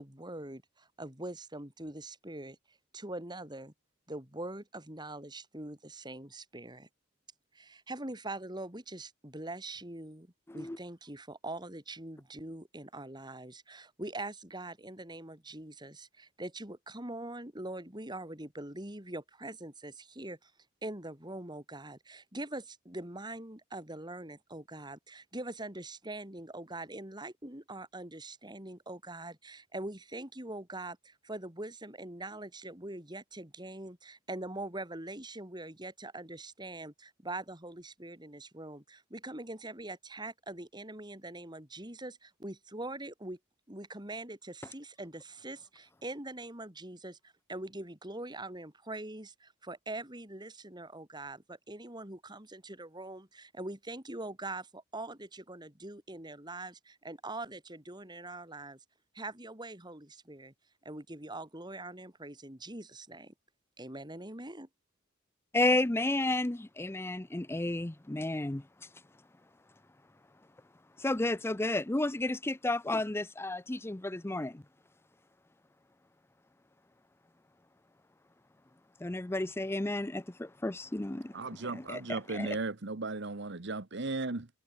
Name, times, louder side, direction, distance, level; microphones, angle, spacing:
voice 1, 0.0-3.7 4.1-6.9 7.5-20.5 20.8-43.4 43.7-58.8 59.1-60.5 60.8-63.3 63.8-64.7, right 2 dB, 20° right, 4.0 m, -43 dB
voice 2, 65.5-68.7 71.0-74.6 79.0-81.4 81.7-82.6, left 2 dB, 10° left, 0.5 m, -32 dB
voice 3, 81.3-84.5, right 3 dB, 55° right, 1.2 m, -36 dB
head